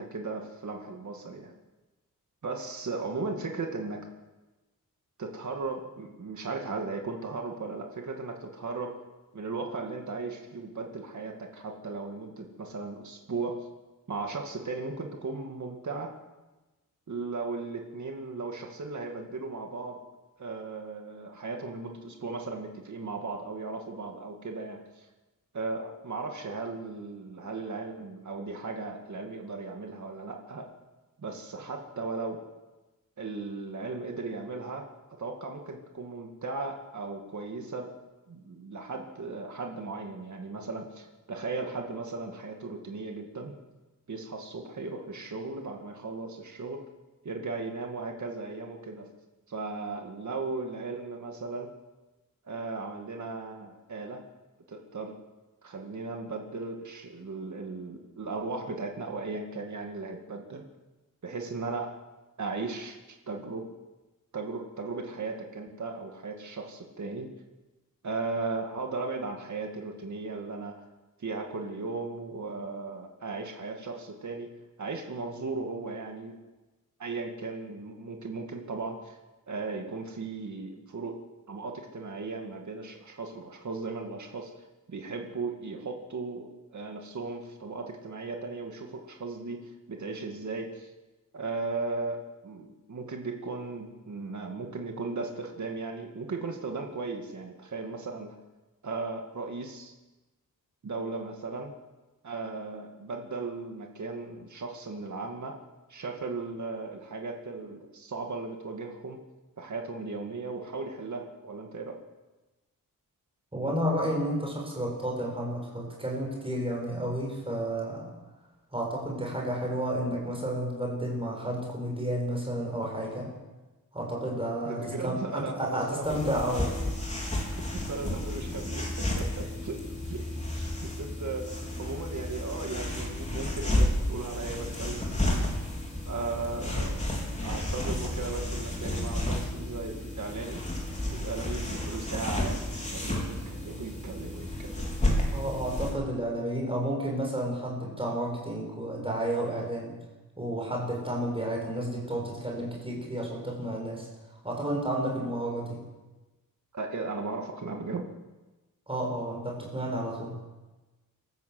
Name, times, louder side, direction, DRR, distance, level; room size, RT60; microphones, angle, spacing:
voice 1, 0.0-1.5 2.4-4.1 5.2-9.0 9.3-13.7 14.1-16.2 17.1-20.0 20.4-25.1 25.5-30.7 31.2-32.4 33.2-37.9 38.3-43.6 44.1-46.9 47.2-49.1 49.5-51.7 52.4-54.3 54.7-55.1 55.6-60.6 61.2-62.0 62.4-63.7 64.3-67.3 68.0-70.8 71.2-74.5 74.8-76.4 77.0-79.2 79.5-81.2 81.5-84.5 84.9-90.9 91.3-98.4 98.8-99.9 100.8-101.7 102.2-105.6 105.9-109.2 109.6-112.0 124.6-126.4 127.5-130.2 130.5-135.5 136.1-137.0 137.4-140.6 141.1-142.6 142.9-144.9 156.7-158.1, right 3 dB, 55° right, 3 dB, 2.2 m, -36 dB
voice 2, 113.5-118.1 118.7-123.3 123.9-126.7 145.3-150.0 150.4-154.1 154.4-155.8 158.9-160.4, right 1 dB, 15° right, -1 dB, 6.8 m, -31 dB
sound 1, 126.0-145.9, left 1 dB, 20° left, 4.5 m, -32 dB
24.0 x 13.5 x 7.8 m, 1.1 s
wide cardioid pair, 170°, 35 cm